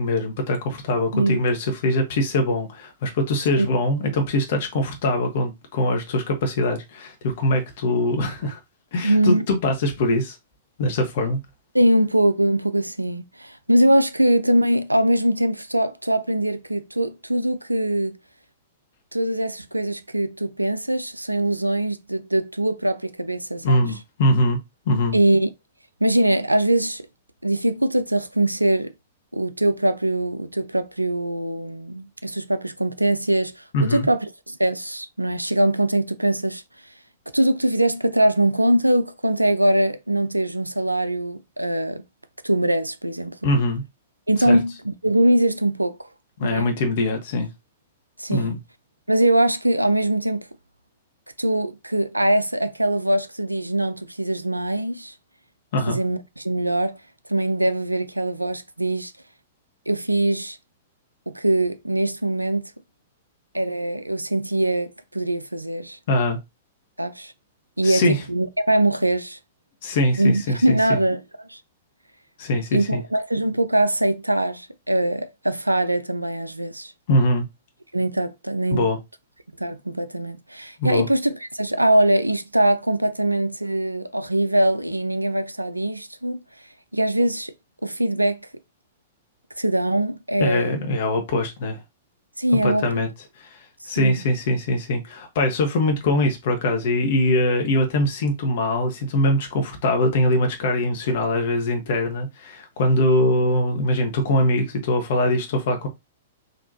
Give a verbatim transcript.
mesmo, para estar confortável contigo mesmo, ser feliz, é preciso ser bom. Mas para tu seres bom, então precisas estar desconfortável com, com as tuas capacidades. Tipo, como é que tu... tu, tu passas por isso, desta forma? Sim, um pouco, um pouco assim. Mas eu acho que também, ao mesmo tempo, estou a, estou a aprender que tu, tudo que... Todas essas coisas que tu pensas são ilusões da tua própria cabeça, sabes? Hum, uhum, uhum. E imagina, às vezes dificulta-te a reconhecer o teu próprio, o teu próprio, as tuas próprias competências, uhum. o teu próprio sucesso, não é? Chega a um ponto em que tu pensas que tudo o que tu fizeste para trás não conta, o que conta é agora não teres um salário uh, que tu mereces, por exemplo. Uhum. Então, valorizas-te um pouco. É, é muito imediato, sim. Sim. Uhum. Mas eu acho que ao mesmo tempo que, tu, que há essa, aquela voz que te diz não, tu precisas de mais, uh-huh. fazer mais melhor, também deve haver aquela voz que diz eu fiz o que neste momento era, eu sentia que poderia fazer. Uh-huh. Sabes? E sim. Ninguém vai morrer. Sim, sim, sim, sim, nada, sim. Sim, sim, e sim. Começas um pouco a aceitar uh, a falha também às vezes. Uhum. Nem está nem tá completamente. É, e depois tu pensas, ah, olha, isto está completamente horrível e ninguém vai gostar disto. E às vezes o feedback que te dão é... É, é o oposto, né? Sim, completamente. É sim, sim, sim, sim, sim. Pai, eu sofro muito com isso, por acaso, e, e uh, eu até me sinto mal, sinto-me mesmo desconfortável, tenho ali uma descarga emocional, às vezes interna, quando, imagina, estou com amigos e estou a falar disto, estou a falar com...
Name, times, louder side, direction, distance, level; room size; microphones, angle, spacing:
voice 1, 0.0-8.6 8.9-10.4 10.8-11.4 23.6-24.6 24.9-25.2 33.7-34.1 43.4-43.8 44.4-44.6 46.4-47.5 48.3-48.6 55.7-56.0 66.1-66.4 67.8-68.2 69.8-71.0 72.4-73.0 77.1-77.5 78.7-79.0 80.8-81.1 90.4-91.8 92.6-93.1 93.4-93.6 93.9-105.9, left 1 dB, 50° left, 1.1 m, -22 dB
voice 2, 9.0-9.4 11.7-18.2 19.1-23.8 25.1-25.5 26.0-27.1 27.4-28.9 29.3-36.6 37.3-42.0 42.4-43.5 44.3-46.1 46.4-46.7 48.2-48.5 49.1-50.5 51.4-55.1 55.9-57.0 57.3-59.1 59.9-60.6 61.3-62.7 63.5-66.0 67.0-67.3 67.8-69.4 70.2-71.2 71.5-71.6 72.7-76.9 77.9-78.8 79.6-86.4 86.9-87.5 87.8-88.5 89.6-90.8 92.4-92.9 93.8-94.2, right 1 dB, 85° right, 0.4 m, -22 dB
4.0 x 2.8 x 2.7 m
figure-of-eight pair, 105°, 0 cm